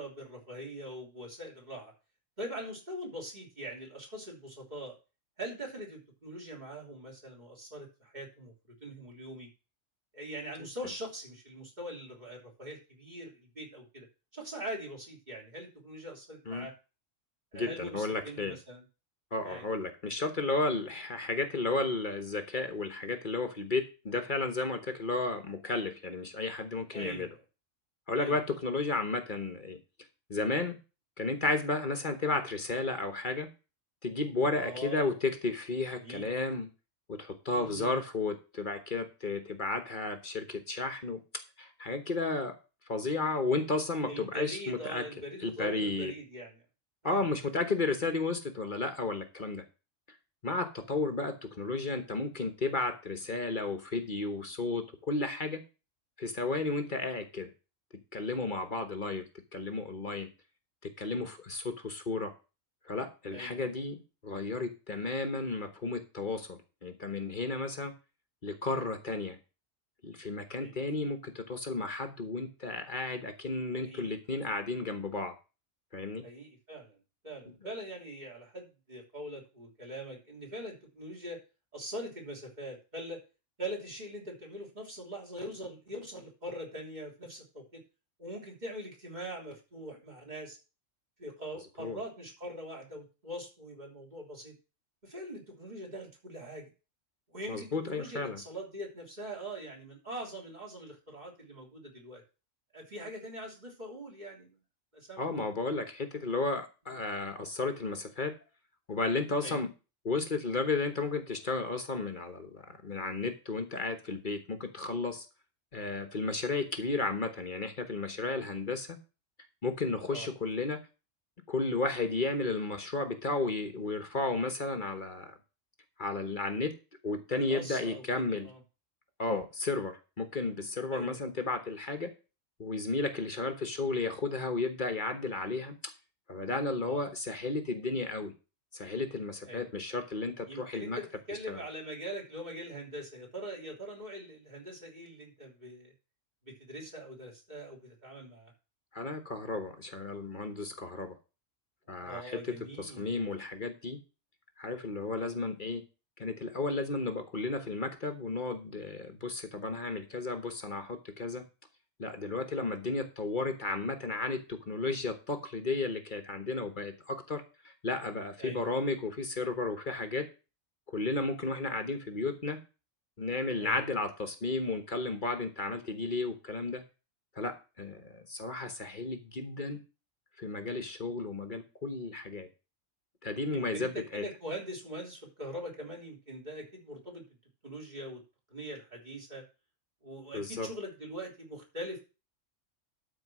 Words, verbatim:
بالرفاهية وبوسائل الراحة. طيب على المستوى البسيط يعني الأشخاص البسطاء، هل دخلت التكنولوجيا معاهم مثلًا وأثّرت في حياتهم وفي روتينهم اليومي؟ يعني على المستوى جدًا. الشخصي مش المستوى الر الرفاهية الكبير، البيت أو كده، شخص عادي بسيط يعني، هل التكنولوجيا أثّرت إمم. معاه؟ هل جدًا، هو هاقول لك بيستخدمها ليه. مثلًا؟ آه، آه، أيوه. هاقول لك، مش شرط اللي هو الح حاجات اللي هو ال الذكاء والحاجات اللي هو في البيت، ده فعلًا زي ما قُلت لك اللي هو مُكلِّف، يعني مش أي حد ممكن يعمله. أيوه، هاقول لك بقى أيوه. التكنولوجيا عامةً آآ، زمان كان أنت عايز بقى مثلًا تبعت رسالة أو حاجة، تجيب ورقة كده آه، وتكتب فيها جميل. الكلام وتحطها في اهم. ظرف وت بعد كده ت تبعتها بشركة شحن و حاجات كده فظيعة وأنت أصلًا ما بتبقاش البريد آه، متأكد البريد وظائف البريد. البريد يعني. آه، أيوه. مش متأكد الرسالة دي وصلت والّا لأ والّا الكلام ده. مع التطوّر بقى التكنولوجيا أنت ممكن تبعت رسالة وفيديو وصوت وكل حاجة في ثواني وأنت قاعد كده، تتكلموا مع بعض live، تتكلموا online، تتكلموا في الصوت والصورة. فلأ، الحاجة أيوه. دي غيّرت تمامًا مفهوم التواصل. يعني أنت من هنا مثلًا لقارة تانية، في مكان أيوه. تاني ممكن تتواصل مع حد وأنت قاعد أكِن أنتم حقيقي. الاتنين قاعدين جنب بعض، فاهمني؟ حقيقي فعلًا، فعلًا، فعلًا يعني على حد قولك وكلامك إن فعلًا التكنولوجيا قصّرت المسافات، خل خلت الشيء اللي أنت بتعمله في نفس اللحظة يوصل يوصل لقارة تانية في نفس التوقيت، وممكن تعمل اجتماع مفتوح مع ناس في ق مضبوط. قارات مش قارة واحدة وتتواصلوا ويبقى الموضوع بسيط، ففعلًا التكنولوجيا دخلت في كل حاجة، ويمكن مضبوط أيوه تكنولوجيا فعلًا. الاتصالات ديّة نفسها آه، يعني من أعظم من أعظم الاختراعات اللي موجودة دلوقتي. آآ في حاجة تانية عايز تضيفها قُل يعني، أنا آه، سامعك. ما هو باقول لك حتّة اللي هو آآ قصّرت المسافات، وبقى اللي أنت أيوه. أصلًا وصلت لدرجة إن أنت ممكن تشتغل أصلًا من على ال من على النت وأنت قاعد في البيت، ممكن تخلّص آآ في المشاريع الكبيرة عامةً. يعني إحنا في المشاريع الهندسة ممكن نخُش آه. كُلّنا، كل واحد يعمل المشروع بتاعه وي ويرفعه مثلًا على على ال على النت والتاني يبدأ منصة أو كده يكمّل. آه. آه، server ممكن بالserver أيوه. مثلًا تبعت الحاجة وزميلك اللي شغال في الشغل ياخدها ويبدأ يعدِّل عليها. فبدأنا اللي هو آه. سهِّلت الدنيا أوي، سهِّلت أيوه. المسافات، مش شرط اللي أنت تروح يمكن أنت المكتب بتتكلم تشتغل. على مجالك اللي هو مجال الهندسة، يا ترى يا ترى نوع ال الهندسة إيه اللي أنت ب بتدرسها أو درستها أو بتتعامل معاها؟ أنا كهربا، شغال مهندس كهربا، آه، فحتّة جميل. التصاميم والحاجات دي، عارف اللي هو لازمًا إيه، كانت الأول لازمًا نبقى كُلّنا في المكتب ونقعد آه، بُص طَب أنا هاعمل كذا، بُص أنا هاحُط كذا. لأ، دلوقتي لمّا الدنيا اتطوّرت عامةً عن التكنولوجيا التقليدية اللي كانت عندنا وبقت أكتر، لأ، بقى في أيوه. برامج وفي server وفي حاجات كُلّنا ممكن وإحنا قاعدين في بيوتنا نعمل أيوه. نعدِّل على التصميم ونكلّم بعض أنت عملت دي ليه والكلام ده. فلأ، آآ الصراحة سهِّلت جدًا في مجال الشغل ومجال كل الحاجات، ده دي يمكن المميزات أنت بتاعتها. كونك مهندس ومهندس في الكهربا كمان يمكن ده أكيد مرتبط بالتكنولوجيا والتقنية الحديثة، وأكيد بالضبط. شغلك دلوقتي مختلف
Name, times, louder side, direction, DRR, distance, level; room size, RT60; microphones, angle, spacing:
voice 1, 0.0-1.9 2.4-4.9 5.4-8.5 8.8-9.5 10.1-14.1 14.3-16.7 17.5-18.8 19.4-19.6 26.9-27.4 28.2-28.4 34.5-35.1 36.0-36.3 37.5-38.0 44.1-46.6 47.0-47.3 63.3-63.6 70.5-70.8 73.7-74.2 76.2-81.4 81.7-83.2 83.6-87.8 88.2-90.6 91.2-94.5 95.0-96.7 97.3-102.2 102.7-104.6 104.9-105.3 109.4-109.6 120.1-120.3 127.3-128.6 130.9-131.2 136.8-137.0 139.4-139.6 140.5-145.9 146.4-148.5 152.0-153.0 155.1-155.3 168.4-168.6 173.6-173.8 183.5-187.2 187.6-188.2 188.5-189.4 190.0-192.0, equal, 35° right, -2 dB, 3.5 m, -42 dB
voice 2, 17.5-18.6 19.3-27.3 28.1-29.8 30.3-30.8 31.2-33.5 34.0-36.7 37.1-41.2 41.6-42.6 42.9-45.0 45.4-46.1 47.0-49.6 50.4-55.6 56.2-57.5 58.1-59.3 59.5-60.3 60.8-62.3 62.8-67.9 68.4-69.4 70.0-75.3 75.9-76.3 91.8-92.0 97.5-98.4 105.2-108.4 108.9-109.7 110.0-115.3 115.7-119.0 119.6-120.8 121.5-125.4 126.0-126.7 127.0-128.5 129.2-132.1 132.6-135.7 136.3-138.3 138.7-141.0 141.5-141.6 148.9-151.2 151.9-152.4 152.8-154.0 154.6-155.8 156.2-161.4 162.0-170.3 170.9-172.6 173.2-176.8 177.3-179.8 180.4-182.5 183.2-184.2 190.3-190.7, left 3 dB, 40° left, 7 dB, 1.2 m, -33 dB
12.5 x 4.5 x 6.2 m, 0.32 s
omnidirectional pair, 1.3 m